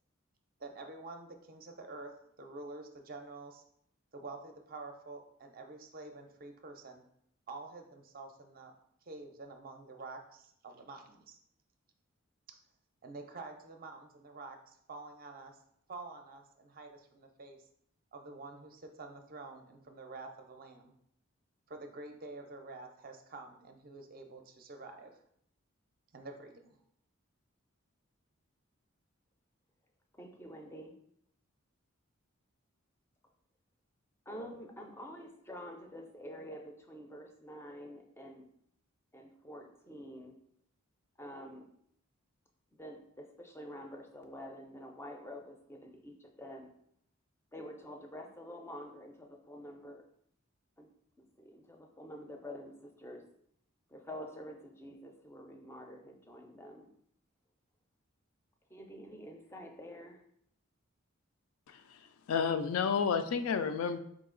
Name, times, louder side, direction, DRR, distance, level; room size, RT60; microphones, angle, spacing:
voice 1, 0.6-2.1 2.4-3.6 4.1-7.0 7.5-8.7 9.0-11.4 13.0-15.6 15.9-17.6 18.1-20.9 21.7-25.1 26.1-26.8, right 3 dB, 45° right, 5 dB, 0.5 m, -48 dB
voice 2, 30.1-31.0 34.3-38.4 39.1-40.4 41.2-41.7 42.8-46.7 47.5-50.0 50.8-50.9 51.2-53.3 53.9-56.9 58.7-60.2, equal, 10° left, 3 dB, 0.4 m, -48 dB
voice 3, 62.3-64.0, left 6 dB, 80° left, 9 dB, 0.3 m, -30 dB
3.9 x 2.7 x 3.7 m, 0.70 s
head